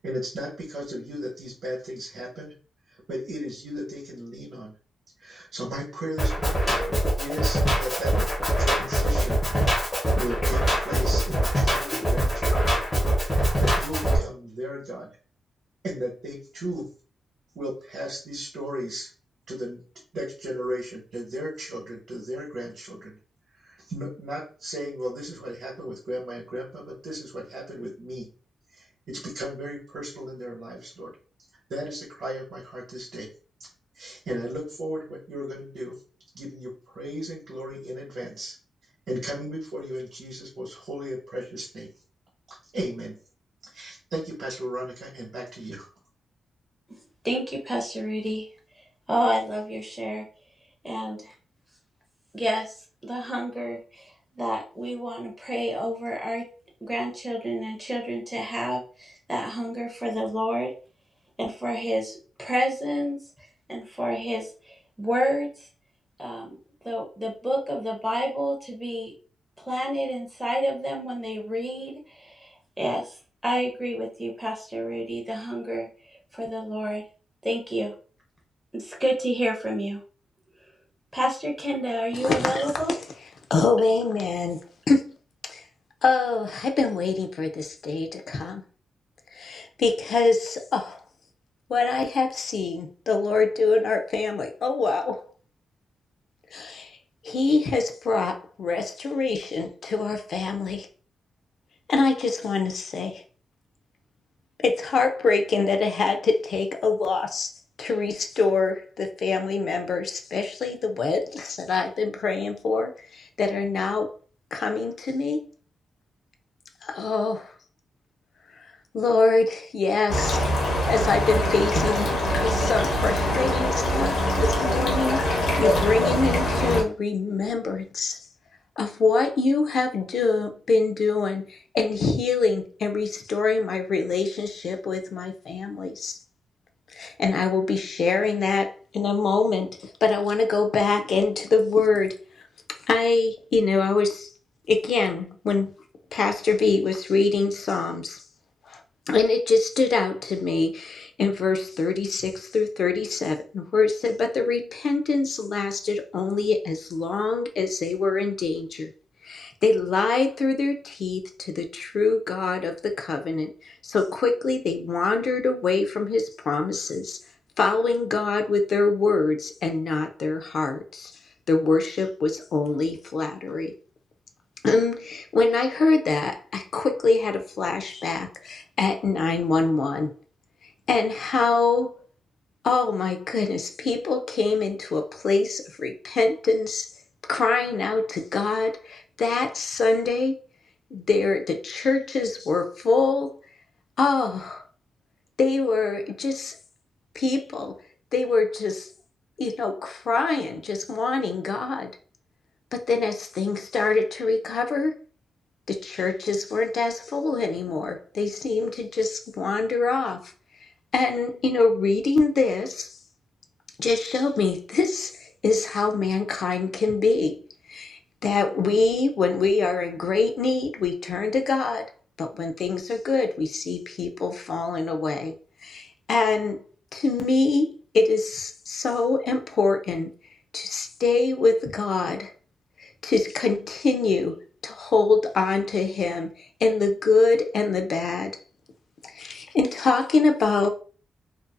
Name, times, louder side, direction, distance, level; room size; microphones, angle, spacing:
voice 1, 0.0-2.5 2.9-4.7 5.2-8.1 8.5-9.4 10.2-12.7 13.2-15.1 15.8-16.9 17.5-19.1 19.5-19.8 20.1-23.2 23.6-28.3 28.8-31.1 31.7-33.3 34.0-35.9 36.3-38.6 39.1-41.9 42.7-43.2 43.7-45.9, equal, 60° right, 0.9 m, -35 dB
Drum kit, 6.2-14.2, equal, 20° left, 1.0 m, -23 dB
voice 2, 47.2-48.5 49.1-50.2 50.8-51.3 52.3-52.7 53.0-56.4 56.8-60.7 61.4-63.2 63.7-65.5 66.2-66.6 66.8-69.1 69.6-73.1 73.4-75.9 76.3-77.0 77.4-77.9 78.7-80.0 81.1-82.9, equal, 5° right, 0.6 m, -29 dB
voice 3, 82.1-82.6 83.5-84.6 84.9-85.1 85.5-85.6 86.0-88.6 89.3-91.0 91.7-95.2 96.5-96.9 97.2-100.9 101.9-103.2 104.6-107.5 107.8-114.1 114.5-115.5 116.8-117.5 118.9-120.5 120.9-125.2 125.6-128.2 128.8-136.2 136.9-142.2 142.9-144.3 144.7-145.7 146.1-148.2 148.7-148.8 149.1-158.9 159.2-167.2 167.6-171.1 171.5-173.7 174.6-180.1 180.9-182.0 182.6-186.9 187.3-190.4 190.9-193.4 194.0-194.6 195.4-196.5 197.1-197.8 198.1-198.9 199.4-201.9 202.7-205.0 205.7-210.3 210.9-212.9 213.8-217.4 217.7-221.9 222.2-225.4 225.6-226.6 226.9-230.1 230.5-232.3 232.8-234.4 234.6-238.3 239.0-240.7, left 4 dB, 60° left, 0.4 m, -24 dB
sound 1, 120.1-126.8, left 1 dB, 85° left, 0.7 m, -23 dB
2.6 x 2.5 x 2.2 m
wide cardioid pair, 140°, 0 cm